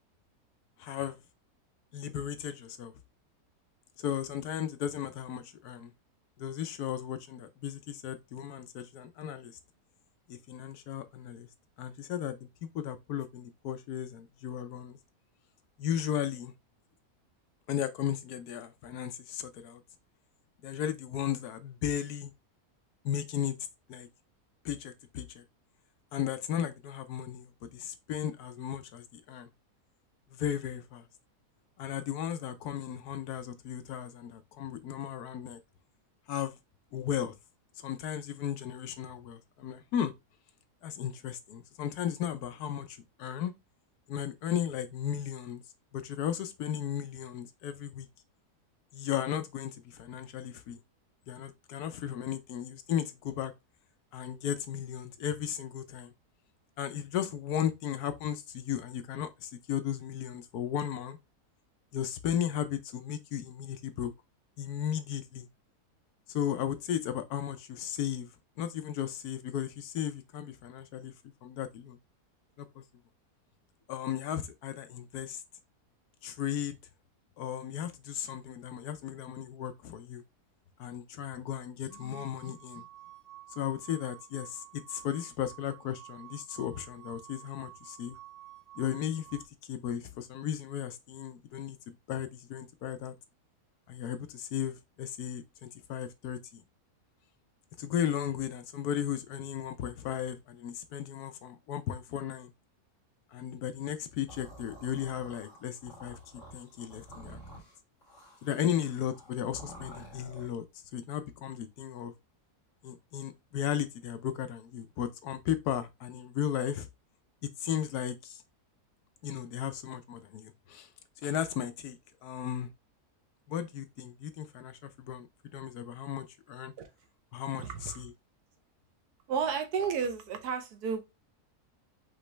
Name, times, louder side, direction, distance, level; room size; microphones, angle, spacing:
voice 1, 0.8-1.2 1.9-2.9 4.0-5.9 6.4-9.6 10.3-11.5 11.8-15.0 15.8-16.5 17.7-19.8 20.6-22.3 23.0-23.5 23.9-24.1 24.6-25.4 26.1-29.5 30.3-31.0 31.8-35.6 36.3-36.5 36.9-37.3 37.8-40.1 40.8-43.5 44.1-45.6 45.9-48.1 48.9-50.8 51.3-53.5 54.1-56.1 56.8-61.2 61.9-64.1 64.6-65.5 66.3-68.3 68.6-71.1 71.4-72.0 72.6-72.7 73.9-75.4 76.2-76.8 77.4-80.2 80.8-82.9 83.6-88.2 88.8-93.1 93.9-96.6 97.8-102.5 103.3-106.2 106.5-107.6 108.4-110.6 110.9-112.1 112.8-116.9 117.4-118.4 119.2-120.9 121.2-122.7 123.5-125.3 125.5-126.7 127.3-128.1, left 9 dB, 80° left, 1.2 m, -35 dB
sound 1, 81.9-89.4, right 13 dB, 25° right, 1.1 m, -51 dB
sound 2, 104.3-110.6, right 1 dB, 50° left, 2.0 m, -50 dB
voice 2, 127.5-128.1 129.3-131.0, right 6 dB, 85° right, 1.4 m, -32 dB
5.2 x 3.0 x 3.2 m
omnidirectional pair, 1.6 m